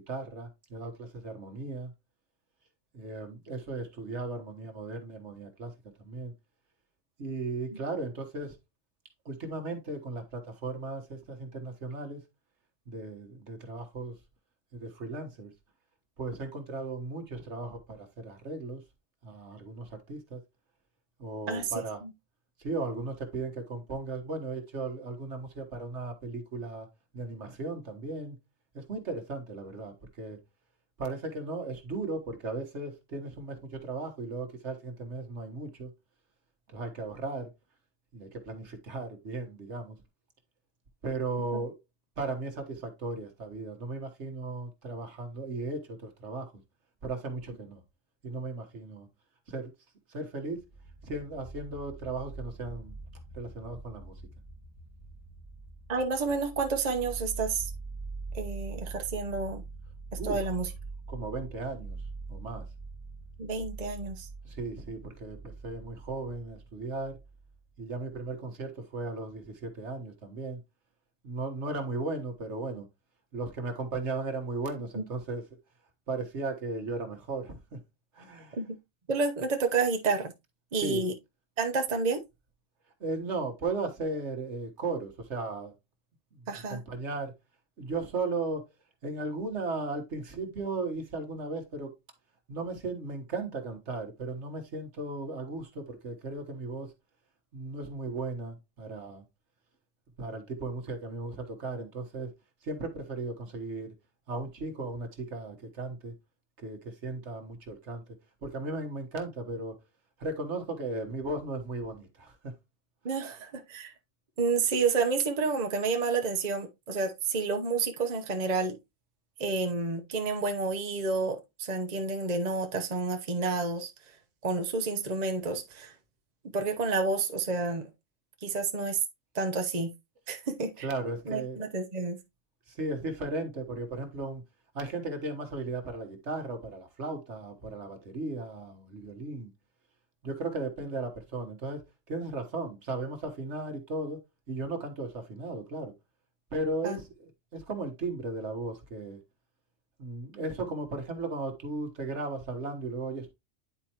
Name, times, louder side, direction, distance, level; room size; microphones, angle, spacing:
voice 1, 0.0-1.9 2.9-5.7 6.0-6.3 7.2-8.6 9.2-12.2 12.9-14.1 14.7-15.5 16.2-18.8 19.2-20.4 21.2-22.0 22.6-26.9 27.1-28.4 28.7-30.4 31.0-35.9 36.7-37.5 38.1-40.0 41.0-41.8 42.2-46.5 47.0-47.8 48.2-49.1 49.5-49.7 50.1-50.6 51.0-53.0 53.3-54.1 60.2-60.5 61.1-62.0 62.3-62.6 64.4-67.2 67.8-70.6 71.2-72.8 73.3-75.4 76.1-77.8 78.1-78.6 80.8-81.0 83.0-85.7 86.5-87.3 87.8-88.6 89.0-91.9 92.5-96.9 97.5-99.2 100.2-102.3 102.6-103.9 104.3-106.1 106.6-108.1 108.4-109.8 110.2-112.5 130.8-131.6 132.7-134.4 134.7-139.5 140.2-141.8 142.1-144.2 144.5-145.9 146.5-149.2 150.0-153.3, right 3 dB, 65° right, 1.6 m, -36 dB
sound 1, 50.5-67.8, right 4 dB, 15° left, 2.4 m, -43 dB
voice 2, 55.9-57.7 58.3-59.6 60.2-60.7 63.4-64.3 74.9-75.0 78.6-78.8 79.1-80.3 80.7-81.1 81.6-82.2 86.5-86.8 113.0-113.9 114.4-118.8 119.4-123.9 124.4-125.9 126.5-127.9 128.4-129.0 129.3-129.9 130.3-130.9 131.3-132.2 146.8-147.0, right 4 dB, 35° right, 0.9 m, -30 dB
9.8 x 4.4 x 2.9 m
omnidirectional pair, 1.3 m